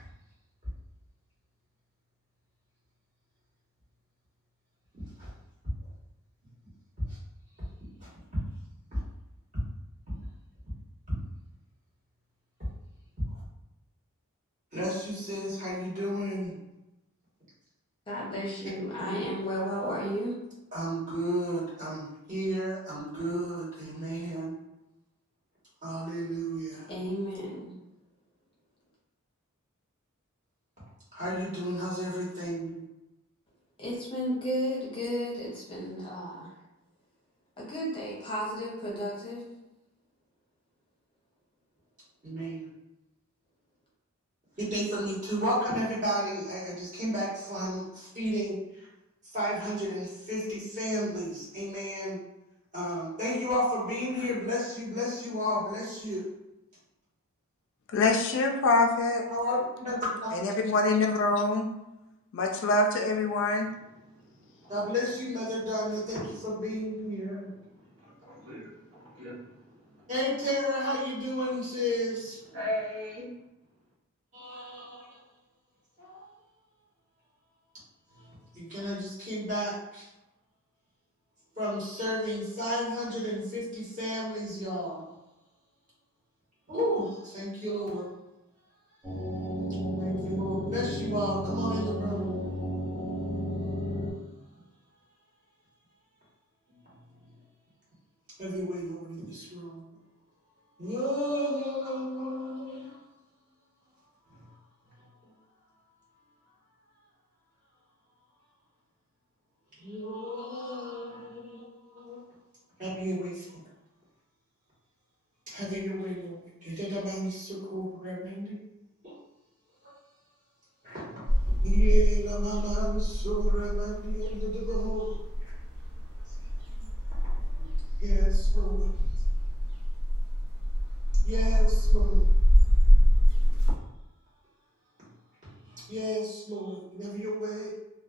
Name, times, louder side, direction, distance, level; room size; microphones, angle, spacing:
voice 1, 14.7-16.5 20.7-24.5 25.8-26.9 31.1-32.8 42.2-42.7 44.6-48.9 49.2-52.2 52.7-56.3 59.3-60.3 64.7-67.5 70.1-72.4 74.3-75.2 76.0-76.3 78.1-80.1 81.6-85.1 86.7-88.1 90.0-92.5 96.7-96.8 98.4-99.8 100.8-103.0 104.3-104.4 109.8-112.2 112.8-113.4 115.5-118.6 119.0-119.1 120.8-121.3 121.6-125.2 127.5-127.7 128.0-128.9 131.2-132.2 135.4-137.7, equal, 35° right, 1.2 m, -33 dB
voice 2, 18.1-20.4 26.9-27.7 33.8-36.5 37.6-39.4, equal, 25° left, 0.6 m, -33 dB
voice 3, 57.9-59.2 60.3-61.7 62.3-63.7, left 3 dB, 55° left, 0.3 m, -25 dB
voice 4, 64.0-64.7 67.5-70.1 72.5-73.3, left 1 dB, 70° right, 0.9 m, -39 dB
sound 1, 89.0-94.1, equal, 15° right, 1.2 m, -33 dB
sound 2, 121.3-133.7, equal, 90° right, 0.6 m, -23 dB
2.5 x 2.2 x 2.3 m
head